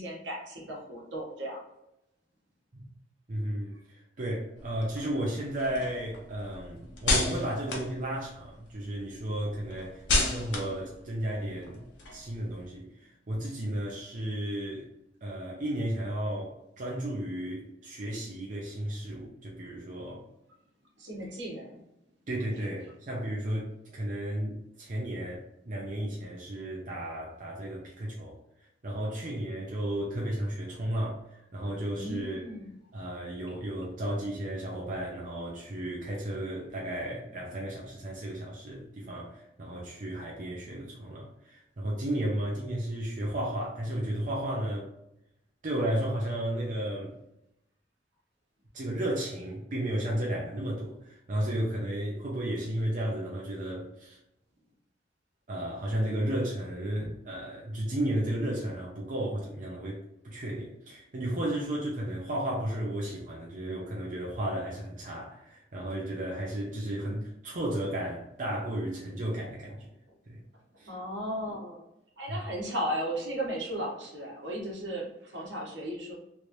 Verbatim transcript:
件感性的活动这样。嗯，对，呃，其实我现在，嗯，我我会把这个东西拉长，就是你说可能生活增加一点新的东西，我自己呢是，呃，一年想要专注于学习一个新事物，就比如说新的技能。对对对，像比如说，可能前年、两年以前是打打这个匹克球，然后去年就特别想学冲浪，然后就是嗯。呃有有召集一些小伙伴，然后去开车大概两三个小时、三四个小时的地方，然后去海边学个冲浪。然后今年嘛，今年是学画画，但是我觉得画画呢，对我来说好像那个这个热情并没有像这两个那么多。然后所以有可能会不会也是因为这样子，然后觉得呃好像这个热忱呃就今年的这个热忱然后不够或怎么样的，我也不确定。那你或者是说就可能画画不是我喜欢的，就是我可能觉得画的还是很差，然后就觉得还是就是很挫折感大过于成就感的感觉。对，哦，哎，那很巧哎，我是一个美术老师哎，我一直是从小学艺术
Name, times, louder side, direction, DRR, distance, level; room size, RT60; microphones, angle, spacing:
voice 1, 0.0-1.6 21.0-21.8 32.0-32.7 70.9-71.8 72.2-76.1, equal, 80° right, -3 dB, 1.2 m, -35 dB
voice 2, 3.3-11.8 12.1-14.9 15.2-20.2 22.3-28.4 28.8-32.4 32.9-44.9 45.6-47.1 48.7-54.2 55.5-69.9 70.3-70.4 70.8-70.9 72.3-72.4, right 1 dB, 45° right, -3 dB, 0.6 m, -33 dB
sound 1, 4.6-8.7 9.1-12.6, left 2 dB, 85° left, 0.8 m, -33 dB
3.2 x 3.1 x 2.6 m, 0.84 s
head